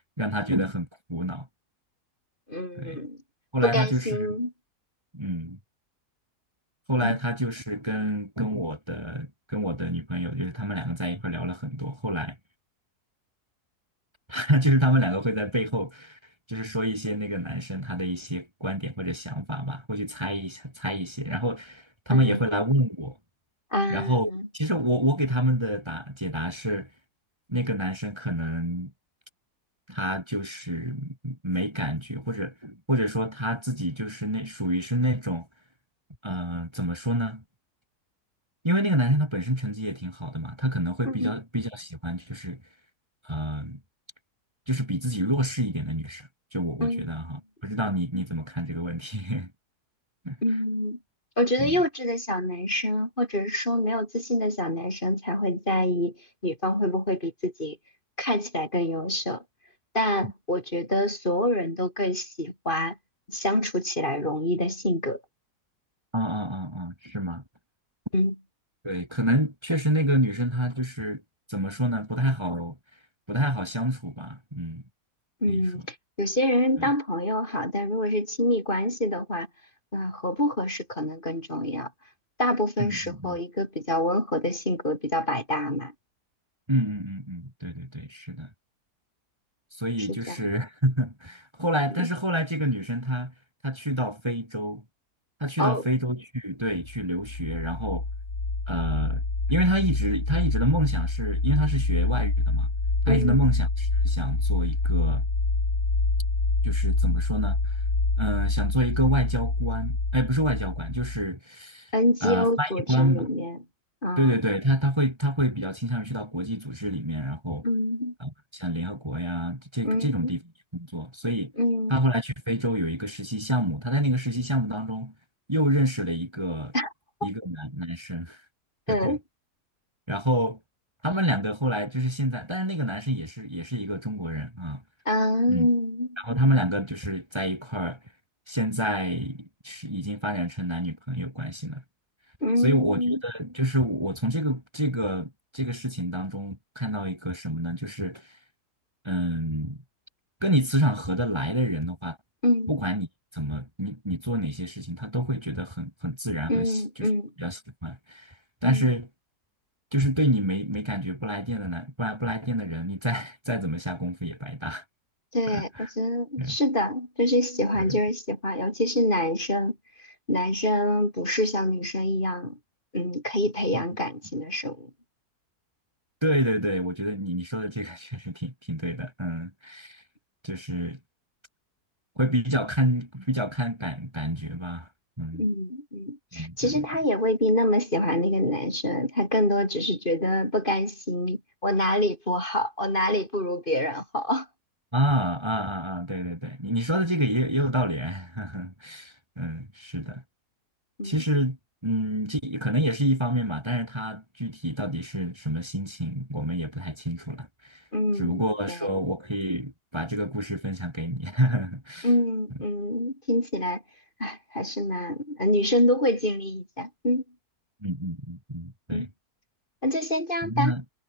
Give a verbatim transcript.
让他觉得很苦恼。对，嗯，后来他不甘就是心。嗯，后来他就是跟跟我的跟我的女朋友，就是他们两个在一块聊了很多。后来就是他们两个会在背后，就是说一些那个男生他的一些观点或者想法吧，会去猜一下猜一些，然后他们也会来嗯问我。然后啊，其实我我给他们的答解答是，那个男生可能他就是没感觉，或者或者说他自己就是那属于是那种，呃，怎么说呢？因为那个男生他本身成绩也挺好的嘛，他可能会比较嗯比较喜欢就是，嗯、就是比自己弱势一点的女生。就我我觉得嗯哈，不知道你你怎么看这个问题？嗯，我觉得幼嗯稚的小男生，或者是说没有自信的小男生，才会在意女方会不会比自己看起来更优秀。但我觉得所有人都更喜欢相处起来容易的性格。嗯嗯嗯嗯，是吗？嗯对，可能确实那个女生她就是怎么说呢，不太好，不太好相处吧。嗯，可以嗯，说，有些人对，当朋友好，但如果是亲密关系的话，那合不合适可能更重要。大部分时候，嗯一个比较温和的性格比较百搭嘛，嗯嗯嗯嗯，对对对，是的。所以是这样。就是后来，但嗯，是后来这个女生她她去到非洲，她去到哦，非洲去对去留学，然后呃，因为她一直她一直的梦想是，因为她是学外语的嘛，她一直的嗯梦想是想做一个，就是怎么说呢，嗯、想做一个外交官，哎，不是外交官，就是呃翻，N G O 译组织官吧。里面，啊，对对对，他他会他会比较倾向于去到国际组织里面，然后嗯呃像联合国呀这个这种地嗯方去工作，所以他嗯后来去非洲有一个实习项目，他在那个实习项目当中又认识了一个一个男男生。对，嗯然后他们两个后来就是现在，但是那个男生也是也是一个中国人啊。嗯，嗯然后他们两个就是在一块儿，现在是已经发展成男女朋友关系了。所以我觉嗯得，就是我从这个这个这个事情当中看到一个什么呢？就是，嗯，跟你磁场合得来的人的话，不嗯管你怎么，你你做哪些事情，他都会觉得很很自然，很喜，就是嗯嗯比较喜欢。但嗯是，就是对你没没感觉不来电的男，不来不来电的人，你再再怎么下功夫也白搭。对，我觉得对是的，就是喜欢就对是喜欢，尤其是男生，男生不是像女生一样，嗯，可以培养感情的生物。对对对，我觉得你你说的这个确实挺挺对的。嗯，就是会比较看比较看感感觉吧。嗯嗯嗯，嗯，对，其实他也未必那么喜欢那个男生，他更多只是觉得不甘心，我哪里不好，我哪里不如别人好。啊啊啊啊，对对对，你你说的这个也有也有道理。嗯，是的，其嗯实嗯，这可能也是一方面吧，但是他具体到底是什么心情，我们也不太清楚了。只不嗯，过说对。我可以把这个故事分享给你。嗯嗯，听起来，哎，还是蛮，呃女生都会经历一下。嗯嗯嗯嗯嗯，对。嗯，那就先这样吧。那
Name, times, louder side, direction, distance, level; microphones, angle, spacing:
voice 1, 0.0-1.5 2.7-3.0 3.5-4.4 5.1-5.6 6.9-12.4 14.3-16.2 16.5-23.2 23.9-26.9 27.5-28.9 29.9-35.5 36.2-37.4 38.6-42.6 43.2-43.8 44.7-49.5 50.2-50.4 51.6-51.7 60.2-60.3 66.1-67.4 68.8-71.2 71.5-72.8 73.3-74.8 75.5-75.6 76.8-76.9 82.8-83.4 86.7-88.5 89.7-93.3 93.6-94.8 95.4-98.0 98.7-99.2 99.5-102.7 103.1-105.2 106.6-107.6 108.2-111.9 112.2-113.3 114.2-117.7 118.2-120.4 120.7-121.5 121.9-125.1 125.5-126.7 127.2-128.4 128.9-129.2 130.1-130.6 131.0-134.8 135.5-135.7 136.2-138.0 138.5-141.8 142.6-148.4 149.0-149.8 150.4-152.2 152.7-153.1 153.3-157.1 157.4-158.3 158.6-159.1 159.9-164.8 165.5-165.9 166.4-166.6 167.8-168.0 173.7-173.8 176.2-180.0 180.4-181.0 182.2-184.9 185.2-185.4 186.3-186.8 194.9-200.2 201.0-201.6 201.8-207.8 208.2-212.1 217.8-219.1 220.4-220.8, equal, 15° right, 6.1 m, -28 dB
voice 2, 2.5-3.2 3.6-4.5 7.0-7.2 22.1-22.5 23.7-24.5 41.0-41.3 46.8-47.1 48.1-48.2 50.4-51.0 51.4-56.1 56.4-57.8 58.2-59.4 59.9-63.0 63.3-65.2 68.1-68.4 75.4-79.5 79.9-81.9 82.4-85.9 90.0-90.4 91.9-92.1 95.6-95.8 103.1-103.4 111.9-113.6 114.0-114.4 117.6-118.1 119.8-120.3 121.6-122.0 126.7-126.9 127.2-127.3 128.9-129.2 135.1-136.2 142.4-143.2 152.4-152.8 156.5-157.3 158.6-158.9 165.3-169.8 170.3-172.6 172.9-174.9 185.3-194.5 201.0-201.1 207.9-208.8 212.0-213.8 214.2-217.2 218.9-219.1 219.8-220.7, left 1 dB, 30° left, 7.8 m, -26 dB
sound 1, 96.8-111.3, left 3 dB, 50° left, 4.1 m, -26 dB
omnidirectional pair, 1.7 m